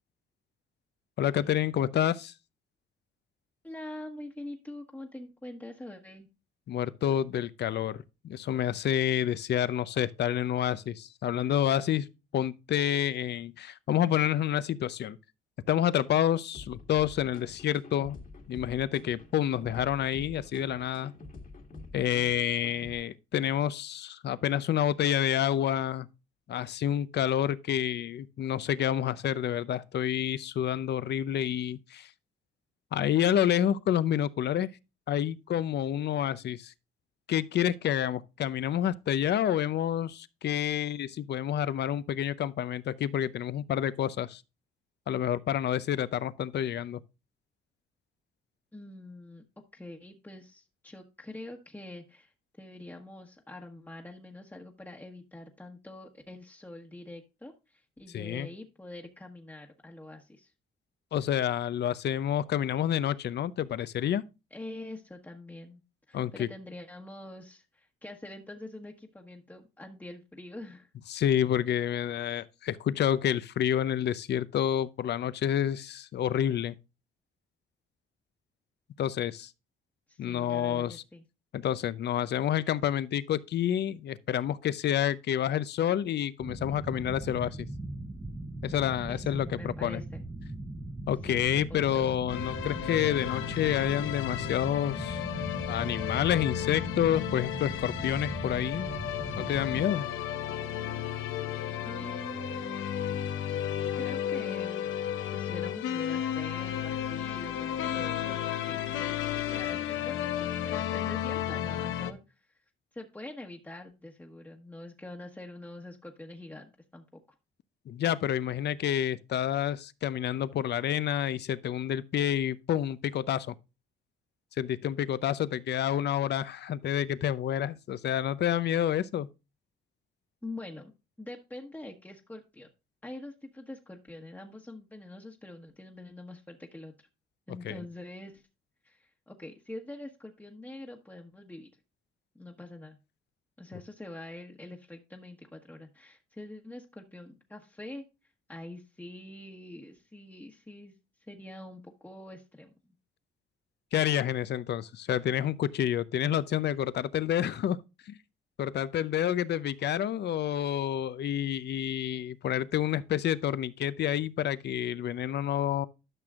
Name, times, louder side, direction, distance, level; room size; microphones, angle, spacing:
voice 1, 1.2-2.3 6.7-12.1 12.3-15.2 15.7-18.2 18.5-21.1 21.9-26.1 26.5-32.1 32.9-34.7 35.1-36.7 37.3-44.4 45.1-47.0 58.1-58.5 61.1-64.2 66.1-66.5 71.1-76.8 79.0-79.5 80.2-81.0 81.5-87.7 88.6-90.0 91.1-95.2 95.7-98.9 99.4-100.1 117.9-123.5 124.6-129.3 137.6-137.8 153.9-157.8 158.1-158.2 158.6-165.9, left 10 dB, 60° left, 0.6 m, -29 dB
voice 2, 3.6-6.3 48.7-49.4 49.7-60.5 64.5-65.8 66.1-70.9 80.1-81.2 89.1-90.2 91.2-92.1 101.8-103.6 104.0-104.9 105.3-112.5 112.9-117.2 130.4-130.9 131.2-132.7 133.0-137.1 137.5-138.4 138.8-141.7 142.3-143.0 143.6-148.0 148.5-150.9 151.3-152.9, left 1 dB, 10° left, 1.2 m, -45 dB
sound 1, 16.5-22.9, left 3 dB, 45° left, 1.8 m, -48 dB
Spaceship Ambience, 86.4-99.9, right 2 dB, 15° right, 0.8 m, -40 dB
sound 2, 92.3-112.1, left 10 dB, 90° left, 0.9 m, -33 dB
12.0 x 6.1 x 2.4 m
cardioid pair, 90°, 20 cm